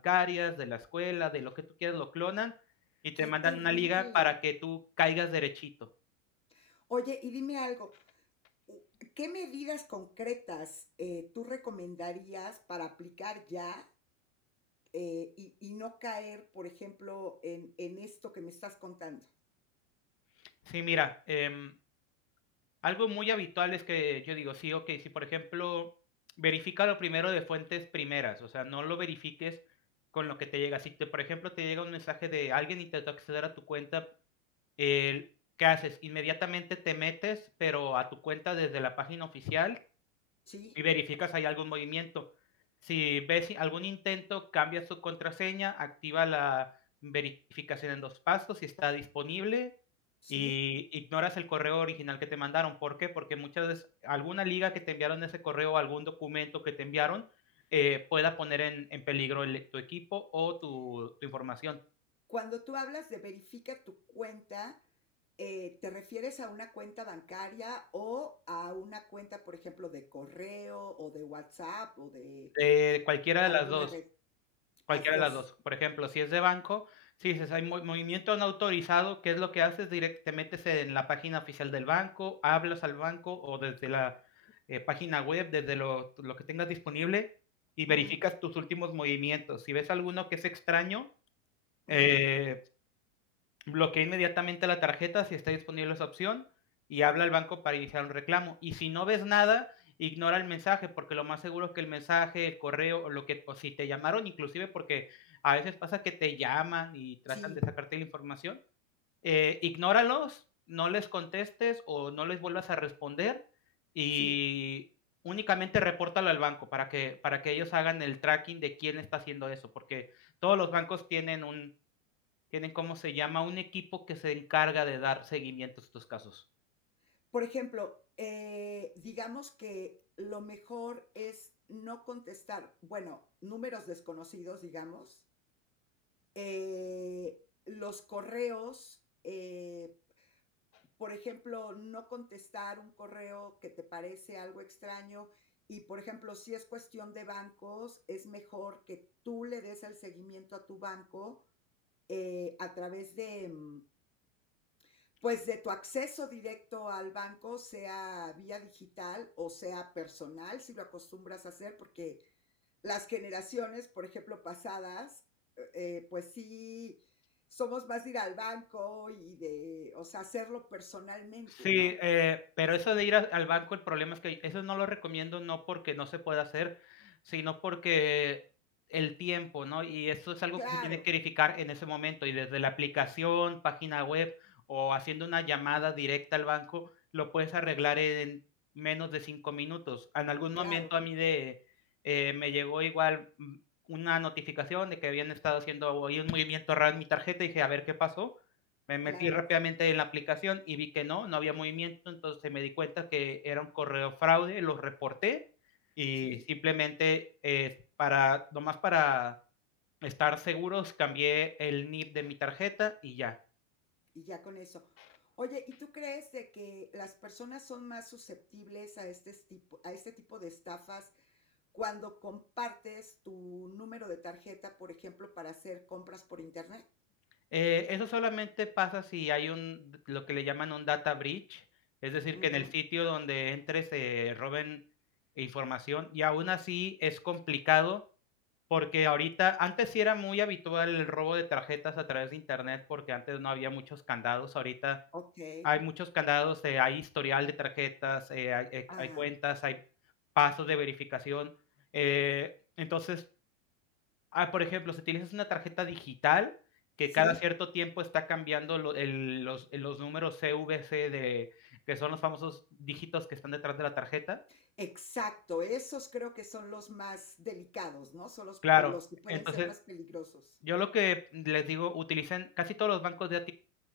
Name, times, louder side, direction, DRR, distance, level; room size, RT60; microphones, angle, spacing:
voice 1, 0.0-1.5 1.8-2.5 3.2-5.7 20.7-21.7 22.8-25.9 26.4-29.6 30.1-33.0 33.3-34.0 34.8-35.2 35.6-39.8 40.8-42.2 42.8-46.7 47.0-49.7 50.3-57.2 57.7-61.8 72.5-73.9 74.9-84.1 84.7-87.2 87.8-91.1 91.9-92.6 93.7-96.4 96.9-99.7 100.0-105.2 105.4-108.6 109.2-110.4 110.7-113.4 114.0-114.8 115.2-119.6 119.9-120.0 120.4-121.7 122.5-123.8 124.1-126.4 171.6-178.4 178.9-184.3 184.7-186.8 187.1-188.4 188.8-191.5 192.0-193.6 193.9-198.3 198.9-205.4 206.0-207.7 208.0-209.3 210.0-213.4 215.0-215.1 227.5-231.6 232.0-234.8 235.4-238.0 238.7-245.0 245.6-249.8 250.4-251.5 251.9-252.5 252.8-253.2 254.3-256.5 257.0-261.5 261.9-264.4 268.6-268.9 269.3-269.7 270.6-273.5, left 9 dB, 35° left, 10 dB, 0.9 m, -32 dB
voice 2, 3.1-4.3 6.5-7.9 8.7-13.9 14.9-19.3 40.5-40.7 50.2-50.6 62.3-64.8 65.4-72.5 73.5-74.0 74.9-75.3 87.9-88.2 91.9-92.1 107.3-107.6 114.1-114.4 127.3-129.9 130.2-135.2 136.3-137.3 137.7-139.0 139.2-139.9 141.0-145.3 145.7-149.0 149.2-151.4 152.1-153.8 154.9-162.2 162.8-165.1 165.6-166.9 167.5-171.9 180.6-181.1 190.6-190.9 199.0-199.3 206.2-206.4 214.1-214.8 215.4-219.6 219.8-221.1 221.7-226.8 232.3-232.7 245.1-245.7 248.9-249.2 257.1-257.4 264.5-270.6, left 4 dB, 15° left, 5 dB, 1.5 m, -42 dB
7.7 x 4.2 x 6.4 m, 0.35 s
hypercardioid pair, 120°, 40 cm